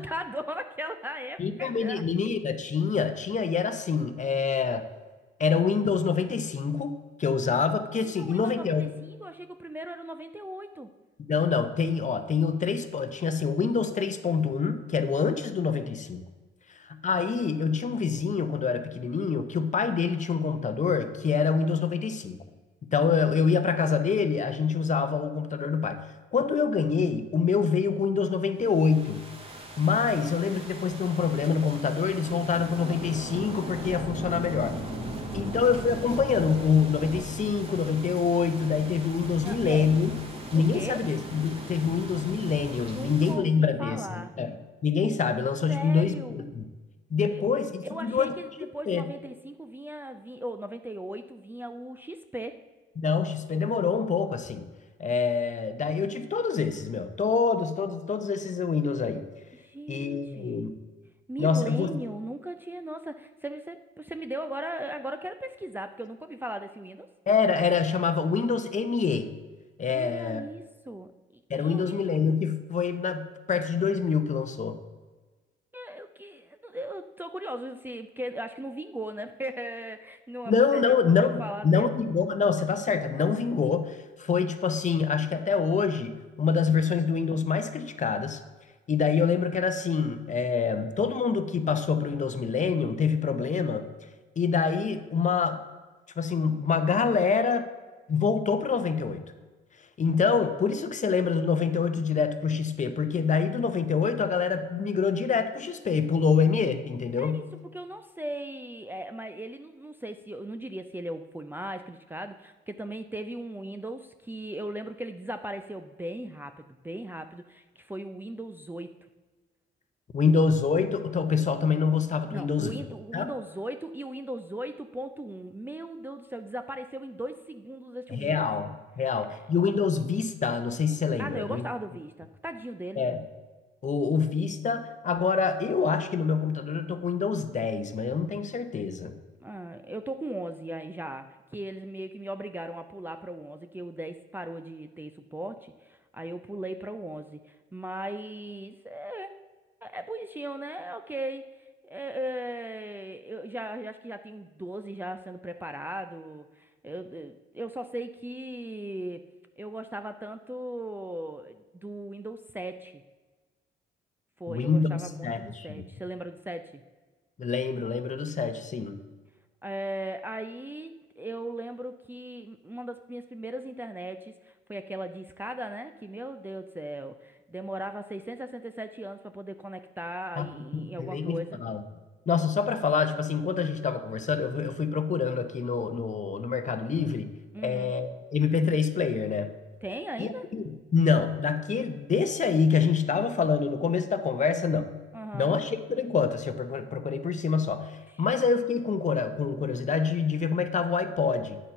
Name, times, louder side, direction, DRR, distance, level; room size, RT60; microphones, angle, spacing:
voice 1, 0.0-2.0 8.0-10.9 35.2-35.6 39.4-39.9 40.5-41.0 42.8-44.4 45.7-46.4 47.3-47.4 47.9-52.6 59.5-60.7 61.3-67.1 69.9-72.0 75.7-81.9 107.2-118.9 122.3-128.5 129.3-129.4 131.2-133.1 139.4-149.5 149.8-151.5 151.8-159.3 159.6-163.0 164.4-166.8 169.6-181.6 187.5-187.9 189.8-190.5 195.1-195.5 198.1-198.2, right 1 dB, 10° right, 8 dB, 0.4 m, -38 dB
voice 2, 1.4-4.9 5.4-8.9 11.3-16.2 16.8-22.4 22.9-26.0 26.3-29.2 29.8-34.8 35.3-40.1 40.5-44.6 44.8-46.7 47.1-48.3 48.9-49.1 53.0-54.7 55.0-59.2 59.9-60.8 61.4-62.0 67.3-69.3 69.8-70.4 71.5-74.8 80.5-88.4 88.9-93.8 94.4-95.6 96.2-97.7 98.1-99.2 100.0-107.4 120.1-122.8 123.1-123.3 128.1-131.7 133.0-133.2 133.8-139.2 164.5-165.8 167.4-169.0 180.4-180.5 180.7-181.8 182.3-187.3 187.6-189.5 190.2-194.9 195.3-201.6, left 6 dB, 40° left, 9 dB, 0.7 m, -26 dB
sound 1, 28.7-43.3, right 1 dB, 30° right, 1.5 m, -38 dB
9.1 x 4.2 x 5.8 m, 1.3 s
cardioid pair, 90°, 20 cm